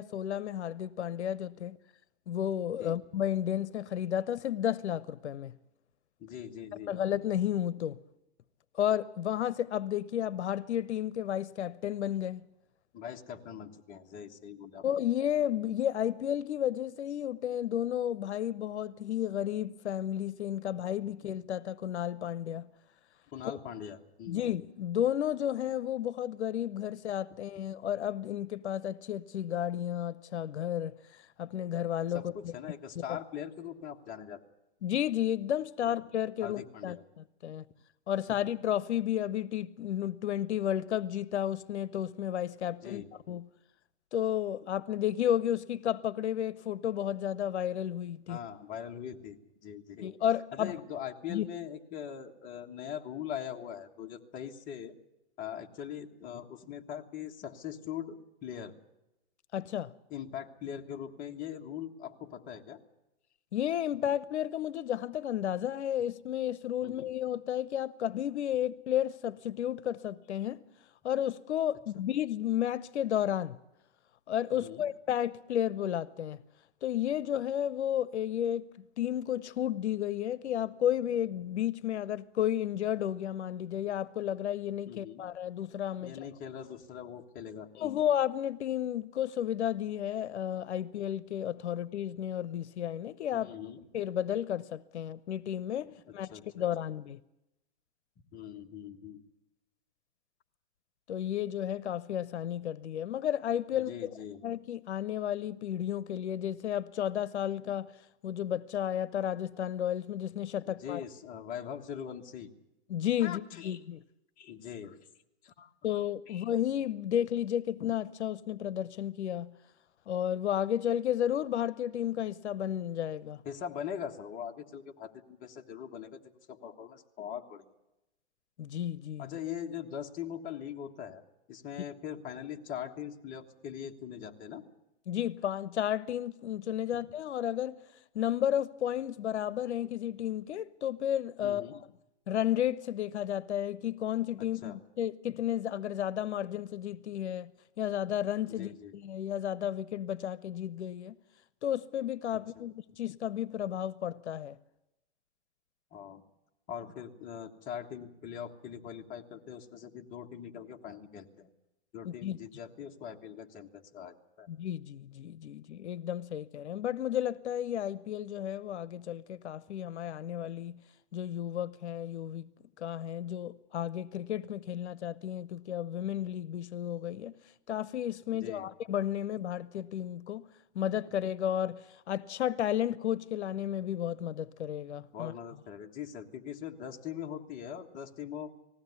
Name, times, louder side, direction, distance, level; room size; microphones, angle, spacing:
voice 1, 0.0-1.8 2.3-5.5 6.9-8.0 8.8-12.4 14.8-22.7 24.3-30.9 31.4-32.5 34.8-37.6 38.1-43.5 44.1-48.4 50.0-50.7 51.3-51.5 59.5-59.9 63.5-70.6 71.0-73.6 74.3-76.4 76.8-78.7 79.0-86.2 87.8-93.5 93.9-95.9 96.1-97.2 101.1-104.1 104.4-107.9 108.2-111.0 112.9-114.0 115.8-119.5 120.1-123.4 128.6-129.3 135.1-137.7 138.1-141.7 142.3-147.5 147.8-151.2 151.6-154.6 162.0-162.4 164.5-170.8 171.1-172.5 172.8-177.3 177.7-180.4 180.7-181.8 182.1-185.3, left 11 dB, 85° left, 0.8 m, -32 dB
voice 2, 6.2-7.0 12.9-14.9 23.3-24.4 32.1-34.4 35.8-36.0 36.4-37.0 42.8-43.1 48.3-49.4 49.6-50.1 50.5-54.9 55.4-58.7 60.1-62.8 66.8-67.1 74.5-74.9 84.9-85.2 86.0-88.0 93.3-93.8 95.8-96.5 98.3-99.2 103.7-104.4 110.8-112.5 113.2-113.8 114.4-115.0 115.4-115.7 116.3-116.5 123.4-126.2 126.5-127.7 129.2-131.2 131.5-134.6 141.4-141.8 144.4-144.8 148.5-149.0 152.3-152.7 155.9-156.2 156.7-161.5 161.9-164.5 178.4-178.7 185.1-188.5, left 9 dB, 25° left, 1.5 m, -42 dB
19.5 x 16.0 x 9.5 m
hypercardioid pair, 145°, 33 cm